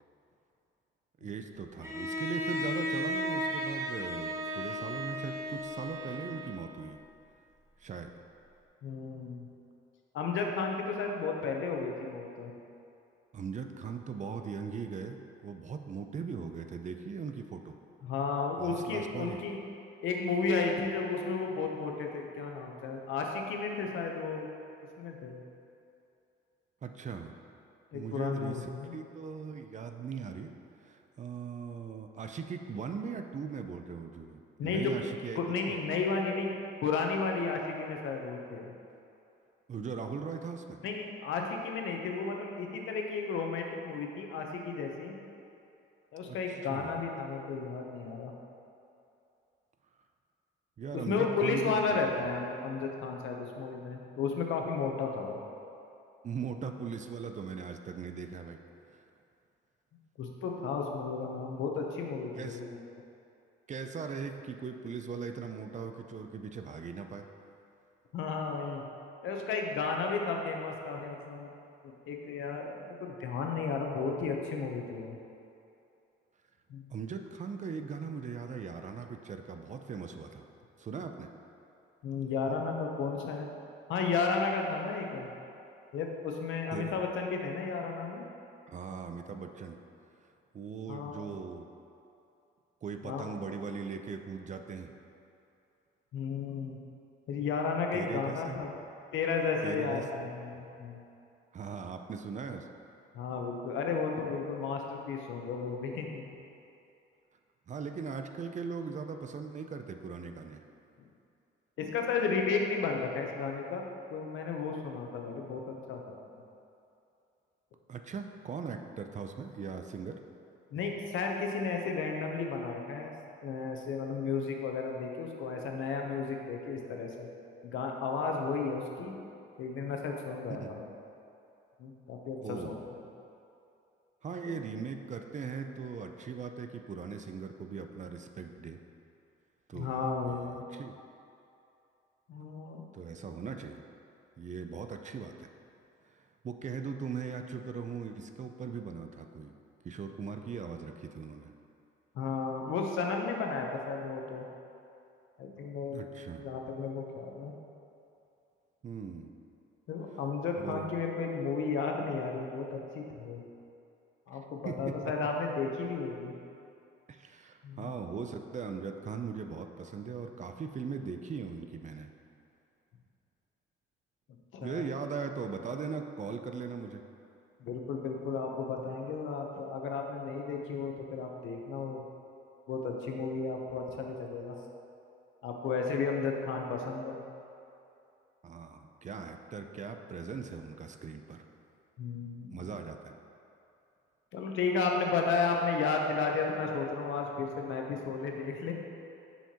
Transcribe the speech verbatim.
As तो था, इसके लिए फिर ज़्यादा चला नहीं, उसके बाद थोड़े सालों में, शायद कुछ सालों पहले उनकी मौत हुई शायद। हम्म। अमजद खान की तो शायद बहुत पहले हो गई थी मौत तो। अमजद खान तो बहुत यंग ही गए, वो बहुत मोटे भी हो गए थे, देखिए उनकी फोटो। हाँ, लास्ट उसकी लास्ट वाली। उनकी एक मूवी आई थी जब उसमें वो बहुत मोटे थे, क्या नाम था, आशिकी में थे शायद वो, उसमें थे वो, अच्छा, एक मुझे पुरानी मूवी थी। रिसेंटली तो याद नहीं आ रही। अ, आशिकी वन में या टू में बोल रहे हो जो नहीं, जो नई आशिकी आई पु- थी नहीं उसमें? नहीं, नई वाली नहीं, पुरानी वाली आशिकी में शायद वो थे। वो जो राहुल रॉय था उसमें? नहीं, आशिकी में नहीं थे वो, मतलब इसी तरह की एक रोमांटिक मूवी थी आशिकी जैसी। उसका एक अच्छा गाना भी था, मेरे को याद नहीं आ रहा। यार, उसमें वो अमजद पुलिस खान की वाला रहता है अमजद खान शायद उस मूवी में, तो उसमें काफी मोटा था वो। मोटा पुलिस वाला तो मैंने आज तक नहीं देखा भाई। कुछ तो था उस मूवी का नाम, बहुत अच्छी मूवी थी वो कैस भी। कैसा रहे कि कोई पुलिस वाला इतना मोटा हो कि चोर के पीछे भाग ही ना पाए। हाँ वही। अरे उसका एक गाना भी था फेमस काफी, उसमें एक यार मेरे को ध्यान नहीं आ रहा, बहुत ही अच्छी मूवी थी वो। अमजद खान का एक गाना मुझे याद है, याराना पिक्चर का, बहुत फेमस हुआ था, सुना है आपने? हम्म, याराना का कौन सा है? हाँ, याराना का था ना एक, ये उसमें अमिताभ एक, बच्चन भी थे ना याराना में। हाँ, अमिताभ बच्चन, वो जो हाँ। कोई पतंग हाँ। बड़ी वाली लेके कूद जाते हैं। हम्म, याराना का एक तेरे गाना जैसा, था, तेरा जैसा तेरे यार जैसा। मैंने। हम्म। हाँ, आपने सुना है? हाँ बिल्कुल, अरे वो तो बिल्कुल मास्टरपीस हो गया वो भी। हाँ, लेकिन आजकल के लोग ज़्यादा पसंद नहीं करते पुराने गाने। इसका शायद रीमेक भी बन रखा है इस गाने का, तो मैंने वो सुना था, मेरे बहुत अच्छा था। अच्छा, कौन एक्टर था उसमें या सिंगर? नहीं, शायद किसी ने ऐसे रैंडमली बना रखा है, ऐसे मतलब म्यूजिक वगैरह देके उसको, ऐसा नया म्यूजिक देके इस तरह से, गा आवाज वही है उसकी। एक दिन मैं शायद सुन रहा था। हम्म, काफी अच्छा ओ, सॉन्ग है। हाँ, ये रीमेक करते हैं तो अच्छी बात है कि पुराने सिंगर को भी अपना रिस्पेक्ट दे, तो हाँ ये वही। अच्छी, हम्म। तो ऐसा होना चाहिए, ये बहुत अच्छी बात है। वो कह दूँ तुम्हें या चुप रहूँ, इसके ऊपर भी बना था कोई, किशोर कुमार की आवाज़ रखी थी उन्होंने। हाँ, वो सनम ने बनाया था शायद वो तो, आई थिंक वो, अच्छा। जहाँ तक मेरे को ख्याल है। हम्म। देखो अमजद खान की मेरे को एक मूवी याद नहीं आ रही, बहुत अच्छी थी वो, आपको पता तो शायद आपने देखी भी होगी। हाँ, हो सकता है, अमजद खान मुझे बहुत पसंद है और काफ़ी फिल्में देखी हैं उनकी मैंने। अच्छा। फिर याद आया तो बता देना, कॉल कर लेना मुझे। बिल्कुल बिल्कुल, आपको बताएंगे, और आप अगर आपने नहीं देखी हो तो फिर आप देखना वो, बहुत अच्छी मूवी है, आपको अच्छा भी लगेगा, आपको वैसे भी अमजद खान पसंद है। हाँ, क्या एक्टर, क्या प्रेजेंस है उनका स्क्रीन पर, हम्म। मज़ा आ जाता है। चलो ठीक है, आपने बताया, आपने याद दिला दिया, तो मैं सोच रहा हूँ आज फिर से मैं भी शोले देख ले।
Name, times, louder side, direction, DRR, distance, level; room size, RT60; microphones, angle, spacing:
voice 1, 1.2-7.0 7.8-8.1 13.3-17.8 18.6-19.4 26.8-27.3 27.9-30.5 30.8-35.7 39.7-40.8 46.3-47.1 50.8-52.1 56.2-58.6 58.8-59.0 62.3-62.6 63.7-67.3 76.9-80.4 80.8-81.3 86.7-87.0 88.7-89.8 90.5-91.7 92.8-94.9 97.9-98.6 99.6-100.0 101.5-102.7 107.7-110.6 117.9-120.2 130.6-130.7 132.4-132.9 134.2-138.8 139.7-140.9 142.9-143.8 144.4-145.5 146.1-149.5 149.8-151.5 155.9-156.5 158.8-159.3 160.6-160.9 164.3-164.9 167.1-172.1 174.6-177.0 188.4-191.5 192.5-193.1, right 6 dB, 40° right, 6 dB, 0.4 m, -40 dB
Bowed string instrument, 1.8-6.8, equal, 15° right, 0.9 m, -35 dB
voice 2, 8.8-9.5 10.1-12.5 18.0-19.6 20.0-24.5 25.0-25.4 27.9-29.0 34.6-34.9 35.3-38.7 40.8-45.2 46.1-48.3 50.9-55.4 60.2-62.9 68.1-68.8 69.2-71.5 71.8-75.2 76.7-76.8 82.0-83.5 83.9-85.3 85.9-88.2 90.9-91.3 93.0-93.4 96.1-96.8 97.3-98.7 99.1-101.0 103.1-106.2 111.8-113.8 114.1-116.2 120.7-123.1 123.4-127.3 127.6-129.1 129.6-130.8 131.8-133.0 134.5-134.8 139.7-140.6 142.3-142.8 152.1-154.5 155.4-156.0 156.4-157.5 159.9-163.4 164.3-166.3 167.6-167.9 174.5-174.9 177.6-182.0 182.7-184.6 185.4-187.2 192.0-192.6 194.3-198.7, left 4 dB, 75° left, 2 dB, 0.8 m, -33 dB
7.2 x 5.7 x 2.9 m, 2.7 s
cardioid pair, 90°, 20 cm